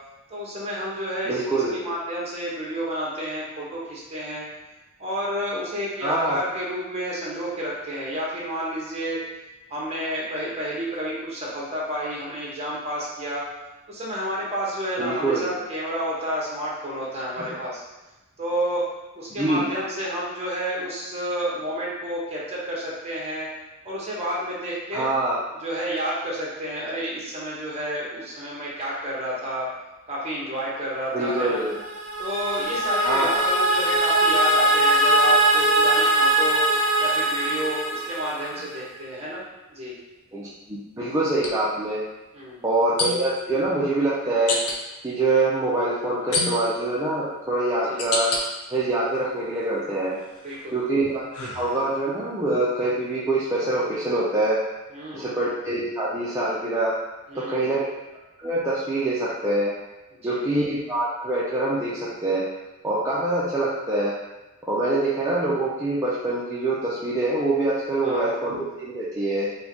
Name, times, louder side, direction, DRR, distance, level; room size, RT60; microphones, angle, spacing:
voice 1, 0.3-4.5 5.0-9.2 9.7-13.5 13.9-17.8 18.4-18.9 19.1-23.5 23.8-25.1 25.6-29.7 30.1-31.6 32.2-36.6 37.0-39.4 39.7-40.0 42.3-42.6 47.8-48.0 50.4-50.8 54.9-55.3 57.3-57.7 60.2-60.4 68.0-68.3, equal, 30° right, -6 dB, 1.0 m, -30 dB
voice 2, 1.3-1.8 6.0-6.4 15.0-15.5 17.4-17.6 19.3-19.7 24.9-25.4 31.1-31.7 33.0-33.4 40.3-42.0 42.6-44.6 45.0-48.3 48.7-50.2 50.7-54.6 55.1-56.9 57.3-57.9 58.4-59.7 60.2-62.4 62.8-64.1 64.7-69.5, right 2 dB, 15° right, -9 dB, 0.4 m, -25 dB
sound 1, 31.6-38.7, right 1 dB, 55° right, 1.2 m, -21 dB
sound 2, 38.5-38.7 41.3-41.5 43.0-43.4 44.5-44.8 46.3-46.9 47.5-48.4 49.0-49.6 50.1-52.1, left 3 dB, 80° left, 0.6 m, -29 dB
4.4 x 2.2 x 2.8 m, 1.1 s
head